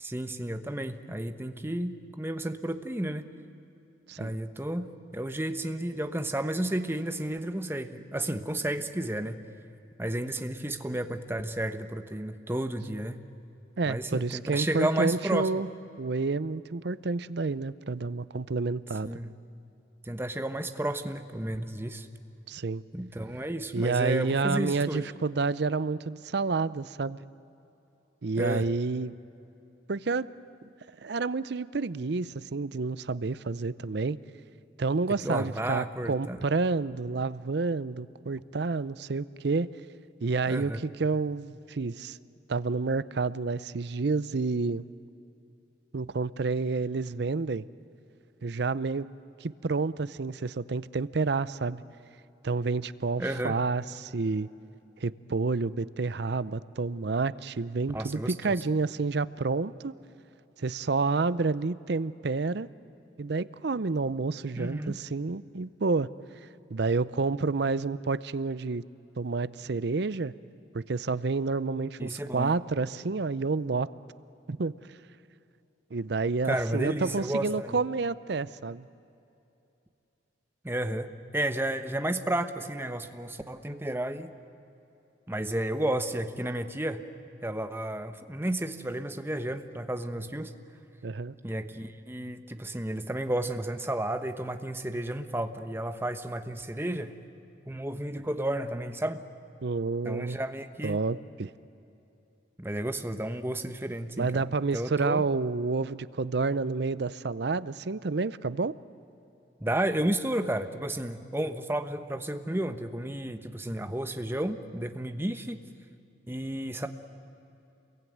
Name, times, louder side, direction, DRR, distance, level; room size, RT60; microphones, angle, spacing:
voice 1, 0.0-3.3 4.2-9.4 10.0-13.2 13.9-15.6 19.0-19.3 20.0-22.1 22.9-25.1 28.4-28.7 35.2-36.4 40.5-40.8 53.2-53.6 57.9-58.6 64.6-65.0 72.0-72.5 76.4-77.8 80.6-84.3 85.3-87.0 87.4-90.5 91.4-97.1 97.7-99.2 100.0-101.0 102.6-104.4 104.7-105.2 109.6-115.6 116.3-116.9, right 1 dB, 10° right, 8 dB, 1.1 m, -32 dB
voice 2, 13.8-15.7 16.0-19.2 22.5-22.8 23.7-27.2 28.2-29.1 29.9-30.3 31.0-34.2 34.8-39.7 40.2-42.2 42.5-44.8 45.9-47.7 48.4-49.1 49.4-51.8 52.4-54.5 55.0-59.9 60.6-62.7 63.2-66.1 66.7-68.8 69.2-70.3 70.7-73.9 74.5-74.7 75.9-78.9 91.0-91.3 99.6-100.4 100.8-101.5 104.2-108.7, right 4 dB, 60° right, 17 dB, 0.6 m, -29 dB
28.0 x 22.0 x 9.3 m, 2.8 s
head